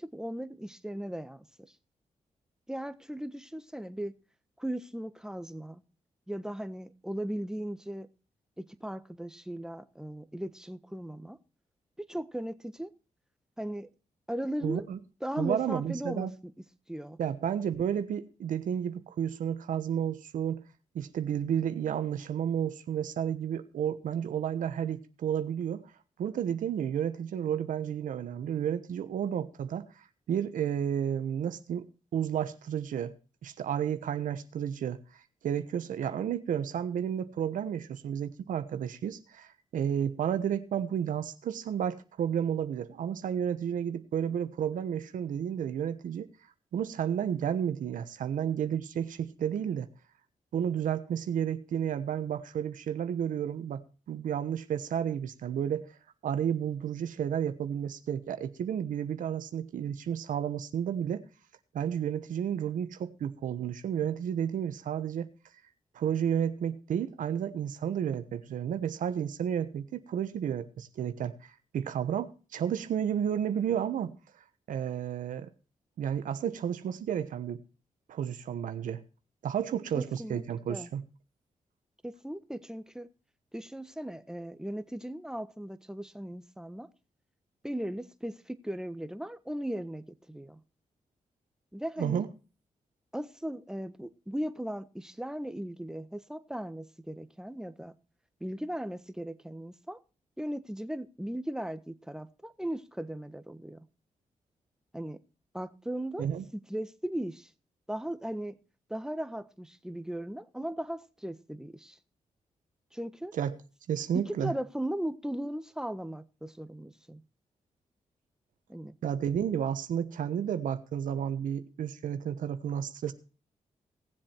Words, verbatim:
İşte bu onların işlerine de yansır. Diğer türlü düşünsene, bir kuyusunu kazma ya da hani olabildiğince ekip arkadaşıyla e, iletişim kurmama. Birçok yönetici hani aralarının Bu, daha bu var ama mesafeli mesela olmasını istiyor. ya bence böyle bir dediğin gibi kuyusunu kazma olsun, işte birbiriyle iyi anlaşamam olsun vesaire gibi o, bence olaylar her ekipte olabiliyor. Burada dediğim gibi yöneticinin rolü bence yine önemli. Yönetici o noktada bir e, nasıl diyeyim uzlaştırıcı, işte arayı kaynaştırıcı gerekiyorsa, ya örnek veriyorum, sen benimle problem yaşıyorsun, biz ekip arkadaşıyız. E, bana direkt ben bunu yansıtırsam belki problem olabilir. Ama sen yöneticine gidip böyle böyle problem yaşıyorum dediğinde de yönetici bunu senden gelmediğini, yani senden gelecek şekilde değil de bunu düzeltmesi gerektiğini, yani ben bak şöyle bir şeyler görüyorum, bak bu yanlış vesaire gibisinden böyle arayı buldurucu şeyler yapabilmesi gerek. Yani ekibin birbiri arasındaki iletişimi sağlamasında bile bence yöneticinin rolünün çok büyük olduğunu düşünüyorum. Yönetici dediğim gibi sadece proje yönetmek değil, aynı zamanda insanı da yönetmek üzerine ve sadece insanı yönetmek değil, projeyi de yönetmesi gereken bir kavram. Çalışmıyor gibi görünebiliyor ama e, yani aslında çalışması gereken bir pozisyon bence. Daha çok çalışması gereken Kesinlikle. pozisyon. Kesinlikle, çünkü düşünsene e, yöneticinin altında çalışan insanlar belirli spesifik görevleri var, onu yerine getiriyor. Ve Hı hani hı. asıl e, bu, bu yapılan işlerle ilgili hesap vermesi gereken ya da bilgi vermesi gereken insan yönetici ve bilgi verdiği tarafta en üst kademeler oluyor. Hani baktığında Hı hı. stresli bir iş. Daha hani daha rahatmış gibi görünen ama daha stresli bir iş. Çünkü Ya iki kesinlikle. tarafın da mutluluğunu sağlamakla sorumlusun. Hani Ya dediğin gibi aslında kendi de baktığın zaman bir üst yönetim tarafından stres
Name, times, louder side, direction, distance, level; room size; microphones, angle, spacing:
voice 1, 0.0-1.4 2.7-4.2 4.6-5.8 6.3-8.1 8.6-11.4 12.1-12.9 13.6-13.9 14.3-14.9 15.2-16.5 16.9-17.2 79.7-80.4 80.7-80.9 82.0-83.1 83.5-86.9 87.6-90.6 91.7-92.3 93.1-97.9 98.4-100.0 100.4-103.8 104.9-105.2 105.5-106.2 106.5-107.5 107.9-108.5 108.9-112.0 112.9-113.3 114.1-117.2 118.7-118.9, right 1 dB, 5° right, 1.3 m, -37 dB
voice 2, 14.6-15.0 15.4-16.3 17.2-20.6 20.9-25.8 26.2-29.9 30.3-31.9 32.1-33.1 33.4-35.0 35.4-46.3 46.7-49.9 50.5-53.8 54.1-55.9 56.2-61.2 61.7-65.3 65.9-71.3 71.7-74.1 74.7-75.5 76.0-77.6 78.1-79.0 79.4-81.0 92.0-92.3 106.2-106.5 113.3-113.5 113.9-114.5 119.0-123.1, right 9 dB, 85° right, 1.1 m, -31 dB
18.0 x 7.5 x 4.4 m
cardioid pair, 60°, 13 cm